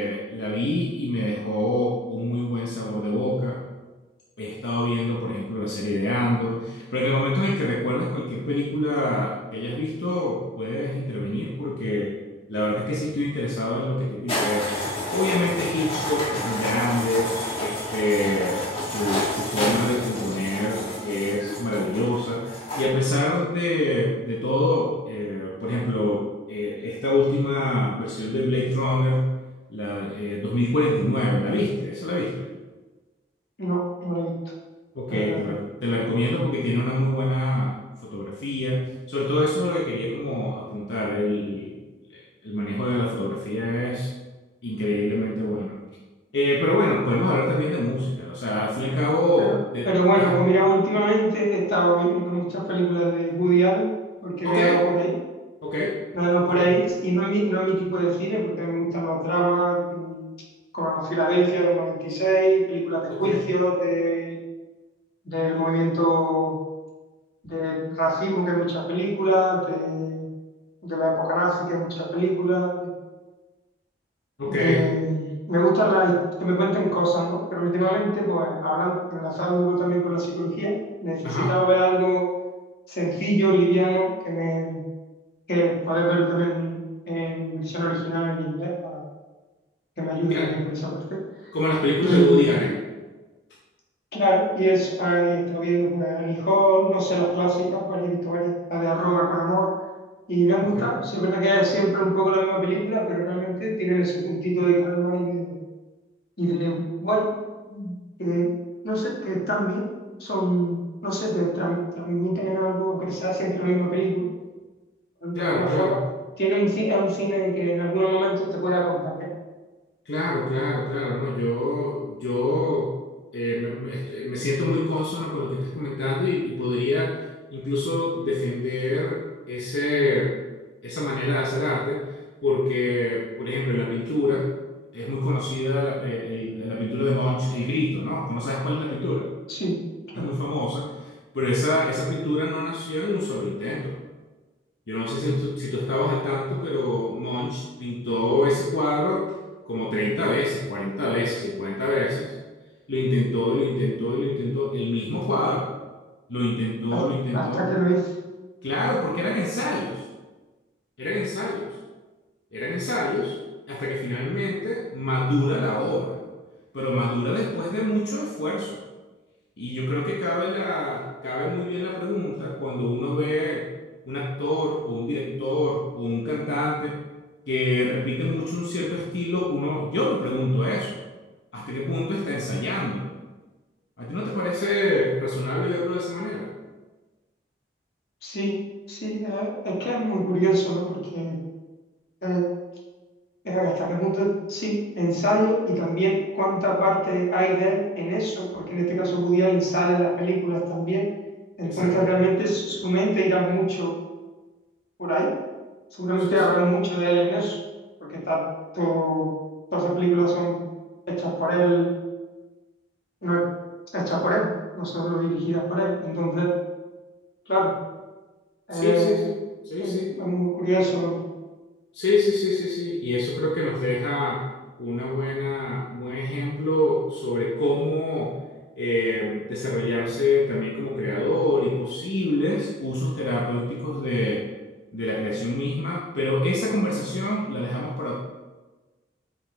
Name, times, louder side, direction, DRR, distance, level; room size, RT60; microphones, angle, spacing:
voice 1, 0.0-3.7 4.4-12.2 12.5-14.8 15.1-17.3 17.6-29.3 29.7-32.5 34.9-41.7 42.1-44.1 44.6-45.8 46.3-49.9 50.2-50.3 54.4-54.8 55.6-56.0 56.4-56.7 63.1-63.4 74.4-74.8 81.2-81.5 90.3-90.5 91.5-92.8 100.6-100.9 115.3-116.0 120.1-122.9 123.3-130.4 130.8-134.5 134.9-139.3 140.1-143.9 144.9-149.4 149.7-152.3 152.9-155.7 156.3-157.7 158.6-160.0 161.0-161.7 162.5-163.3 163.7-166.2 166.7-168.8 169.6-173.6 174.1-177.0 177.5-181.0 181.5-183.0 184.0-186.5 201.6-202.1 206.3-206.4 218.7-219.3 219.6-220.1 221.9-224.4 224.8-228.3 228.8-234.4 234.9-238.1, left 1 dB, 85° left, -3 dB, 1.0 m, -25 dB
sound 1, 14.3-22.8, left 1 dB, 30° left, 1.9 m, -29 dB
voice 2, 33.6-34.3 35.1-35.4 49.4-49.6 49.8-53.9 54.2-55.1 56.1-60.3 60.7-64.4 65.2-66.6 67.4-70.3 70.8-72.9 74.5-82.2 82.9-84.8 85.5-86.8 87.1-89.0 90.0-91.2 92.0-92.5 94.1-99.7 100.3-105.5 106.4-107.3 107.7-107.9 108.2-108.5 108.8-109.8 110.2-114.3 115.2-116.0 116.4-119.3 139.5-139.8 140.1-140.3 156.9-157.0 157.3-158.0 188.2-188.6 188.9-191.4 192.2-192.5 193.4-201.1 201.6-204.0 205.0-205.3 205.9-207.6 208.0-208.4 208.7-209.3 209.7-210.6 211.1-211.9 213.2-213.4 213.9-216.5 217.5-217.7 218.7-219.2 219.8-221.2, right 1 dB, 65° left, -3 dB, 2.0 m, -23 dB
8.9 x 5.7 x 3.4 m, 1.2 s
head